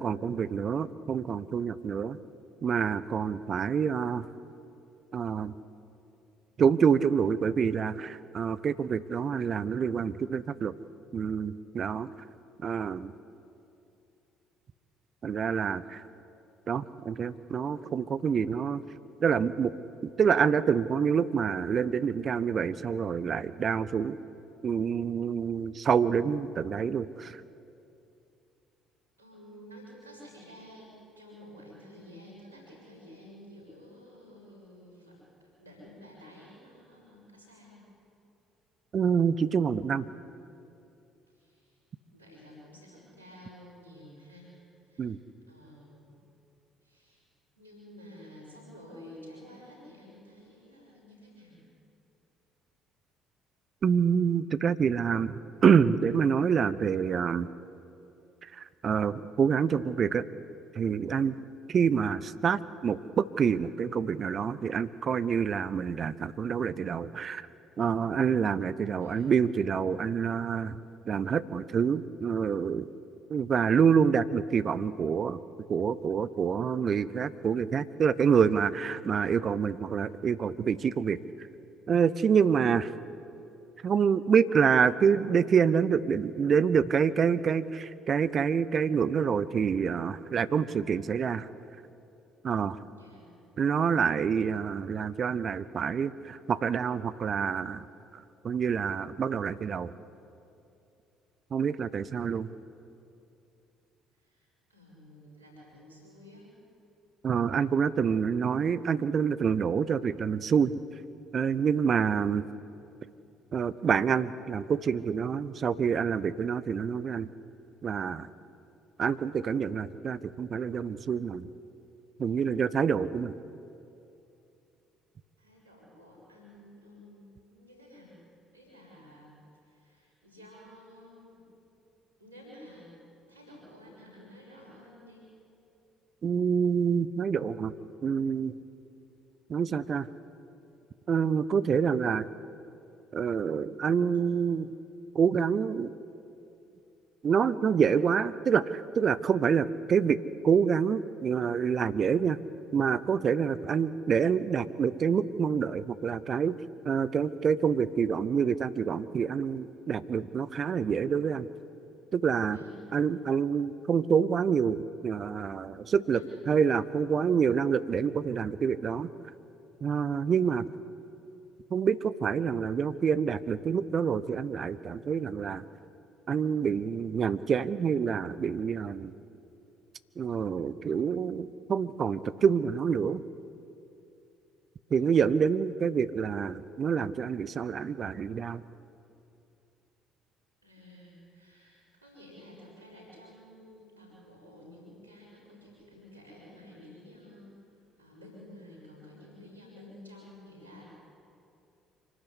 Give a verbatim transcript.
còn công việc nữa, không còn thu nhập nữa, mà còn phải, ơ, ờ, trốn chui trốn lủi, bởi vì là, ờ, cái công việc đó anh làm nó liên quan một chút đến pháp luật. Ừm, đó, ờ, thành ra là đó, em thấy hông? Nó không có cái gì nó tức là một tức là anh đã từng có những lúc mà lên đến đỉnh cao như vậy, sau rồi lại down xuống, ừm, sâu đến tận đáy luôn. Ừm, nó sẽ xảy ra trong một khoảng thời gian, tức là cái thời gian giữa v đỉnh và đáy nó nó cách xa hông? Ừm, chỉ trong vòng một năm. Vậy là cũng sẽ bật cao nhiều ha. Ừm. Ờ. Nhưng mà xong rồi trải qua hết thì anh thấy nó là như thế nào? Ừm, thực ra thì là để mà nói là về, ờ ờ, cố gắng trong công việc á, thì anh khi mà start một bất kỳ một cái công việc nào đó thì anh coi như là mình là phải phấn đấu lại từ đầu. Ờ, anh làm lại từ đầu, anh build từ đầu, anh, ơ, làm hết mọi thứ, ờ, và luôn luôn đạt được kỳ vọng của của của của người khác của người khác, tức là cái người mà mà yêu cầu mình hoặc là yêu cầu cái vị trí công việc. Ơ, thế nhưng mà không biết là cái đến khi anh đến được đỉnh đến được cái cái cái cái cái cái ngưỡng đó rồi thì, ờ, lại có một sự kiện xảy ra. Ờ, Yeah. nó lại, ờ, làm cho anh lại phải hoặc là down hoặc là coi như là bắt đầu lại từ đầu. Hông biết là tại sao luôn. Ờm, là là tại mình xui á. Ờ, anh cũng đã từng nói anh cũng từng từng đổ cho việc là mình xui, ờ, nhưng mà, ờ, bạn anh làm coaching thì nó sau khi anh làm việc với nó thì nó nói với anh và anh cũng tự cảm nhận là thực ra thì không phải là do mình xui mà hình như là do thái độ của mình. Thái độ của anh, ờm, như thế nào? Ý là do nếu mà thái độ của anh anh nói rõ hơn đi. Ừm, thái độ hả? Ừm, nói sao ta? Ờ, có thể rằng là, ờ, anh cố gắng nó nó dễ quá, tức là tức là không phải là cái việc cố gắng, ờ, là dễ nha, mà có thể là anh để anh đạt được cái mức mong đợi hoặc là cái, ờ, cái cái công việc kỳ vọng như người ta kỳ vọng thì anh đạt được nó khá là dễ đối với anh. Tức là Yeah. anh anh không tốn quá nhiều, ờ, sức lực hay là không quá nhiều năng lực để mà có thể làm được cái việc đó. Ờ, nhưng mà không biết có phải rằng là do khi anh đạt được cái mức đó rồi thì anh lại cảm thấy rằng là anh bị nhàm chán hay là bị, ờ, ờ, kiểu, không còn tập trung vào nó nữa. Thì nó dẫn đến cái việc là nó làm cho anh bị sao lãng và bị down. À, có nghĩa là thật ra là trong toàn bộ những cái mà câu chuyện anh kể hồi nãy, ơ, ờ, bên ngoài còn có những lý do bên trong thì là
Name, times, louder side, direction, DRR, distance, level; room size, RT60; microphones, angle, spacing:
voice 1, 0.0-2.2 2.6-4.3 5.1-5.5 6.6-10.7 11.1-12.1 12.6-13.1 15.2-16.0 16.7-18.8 19.2-19.7 20.2-24.2 24.6-27.4 38.9-40.1 45.0-45.2 53.8-57.5 58.4-60.2 60.8-61.4 61.7-67.5 67.8-70.8 71.1-72.9 73.3-75.4 75.7-81.2 81.9-82.9 83.8-91.5 92.4-92.8 93.6-97.8 98.4-99.9 101.5-102.5 107.2-110.8 111.3-112.4 113.5-117.3 117.8-118.3 119.0-121.5 122.2-123.4 136.2-137.7 138.0-138.5 139.5-140.1 141.1-142.3 143.1-144.7 145.1-145.9 147.2-150.2 150.4-152.4 152.7-156.6 156.8-161.5 162.1-162.6 162.9-169.1 169.8-170.7 171.7-175.6 176.3-179.1 180.2-183.2 184.9-188.6, right 7 dB, 40° right, 15 dB, 0.7 m, -27 dB
voice 2, 29.2-37.8 41.3-41.8 42.1-44.5 44.8-45.1 45.5-46.2 46.8-47.2 47.6-51.6 69.0-69.2 92.9-93.3 104.2-106.5 122.2-122.6 125.4-128.1 128.5-131.4 132.2-132.9 133.3-135.3 162.5-162.8 166.0-166.4 167.1-167.3 184.9-185.2 190.6-200.8, left 1 dB, 90° left, -6 dB, 5.6 m, -52 dB
25.0 x 12.5 x 9.9 m, 2.7 s
figure-of-eight pair, 50°, 0 cm